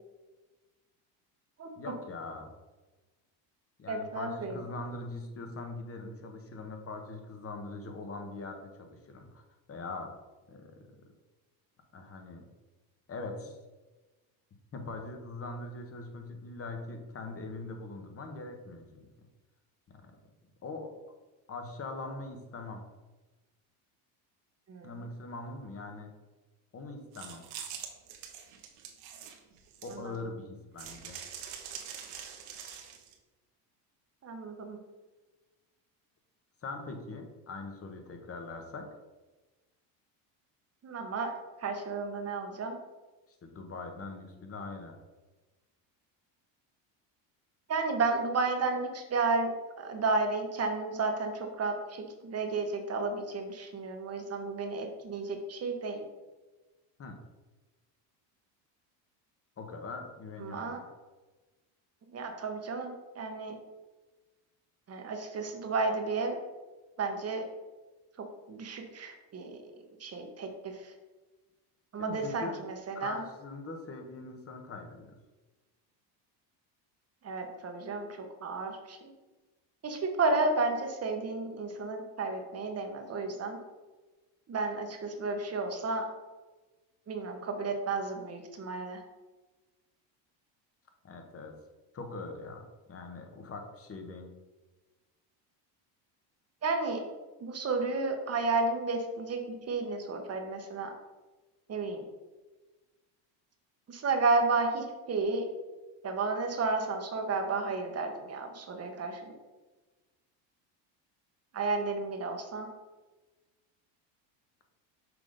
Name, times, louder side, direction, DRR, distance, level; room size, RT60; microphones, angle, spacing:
voice 1, 1.7-2.5 3.8-9.4 9.7-10.1 10.5-10.8 11.9-12.4 13.1-13.6 14.7-19.1 20.6-20.9 21.5-22.8 24.8-26.1 26.7-27.4 29.8-31.2 36.6-38.9 43.4-45.0 57.0-57.2 59.6-60.9 72.0-72.5 72.9-75.1 91.0-91.6 91.9-94.3, left 3 dB, 30° left, 5 dB, 1.1 m, -42 dB
voice 2, 3.9-4.6 24.7-24.9 29.9-30.1 34.2-34.8 40.8-41.3 41.6-42.8 47.7-49.5 49.8-56.0 60.4-60.8 62.1-63.5 64.9-66.4 67.0-67.4 68.5-69.6 70.0-70.7 71.9-73.2 77.2-79.1 79.8-83.6 84.5-86.1 87.1-89.0 96.6-97.0 97.4-100.9 101.7-102.0 103.9-105.5 106.0-109.2 111.5-112.7, right 3 dB, 30° right, 4 dB, 1.1 m, -32 dB
sound 1, 27.1-30.2 30.8-33.1, right 8 dB, 80° right, 1.2 m, -44 dB
6.2 x 3.7 x 5.1 m, 1.2 s
supercardioid pair, 110°, 50 cm